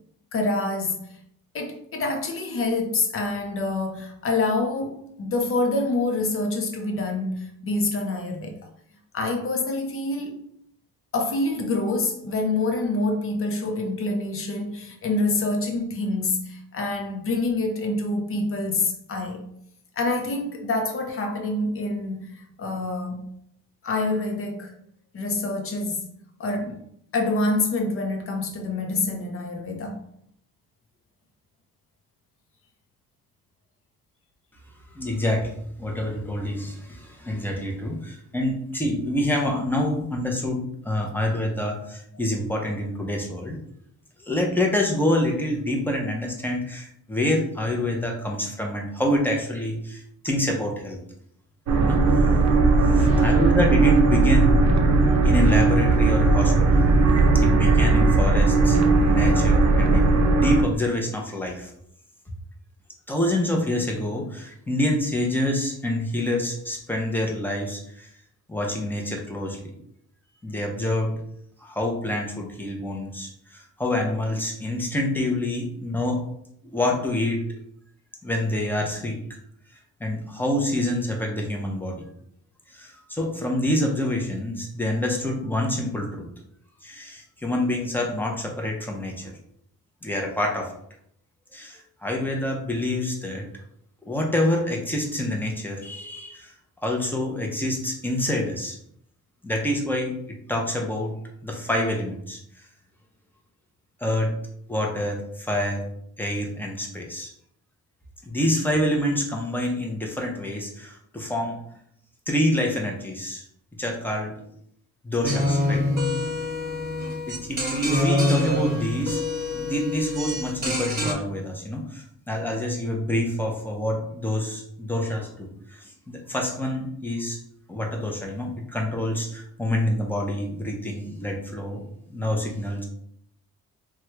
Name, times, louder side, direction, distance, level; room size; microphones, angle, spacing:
voice 1, 0.3-1.0 1.5-8.6 9.1-10.4 11.1-19.5 20.0-23.3 23.8-24.7 25.1-26.0 26.4-26.8 27.1-30.0 53.0-53.3, left 2 dB, 45° left, 0.7 m, -26 dB
voice 2, 34.9-43.6 44.2-51.0 51.8-52.2 52.9-54.6 55.2-56.7 57.3-61.7 63.1-68.1 68.5-69.7 70.4-71.2 71.6-76.2 76.6-77.4 78.2-79.2 80.0-82.0 82.7-86.3 86.8-89.3 90.0-90.7 91.5-93.4 94.0-96.5 96.8-98.8 99.4-101.1 101.4-102.4 104.0-104.3 104.7-105.8 106.2-107.3 108.2-111.6 112.3-113.4 113.8-114.3 115.0-115.8 117.3-119.2 119.5-127.4 127.7-132.8, left 1 dB, 5° left, 0.7 m, -27 dB
sound 1, 51.7-60.6, right 3 dB, 65° right, 0.6 m, -18 dB
sound 2, 115.2-121.1, left 1 dB, 30° right, 1.1 m, -25 dB
3.0 x 2.3 x 3.0 m
cardioid pair, 90°, 30 cm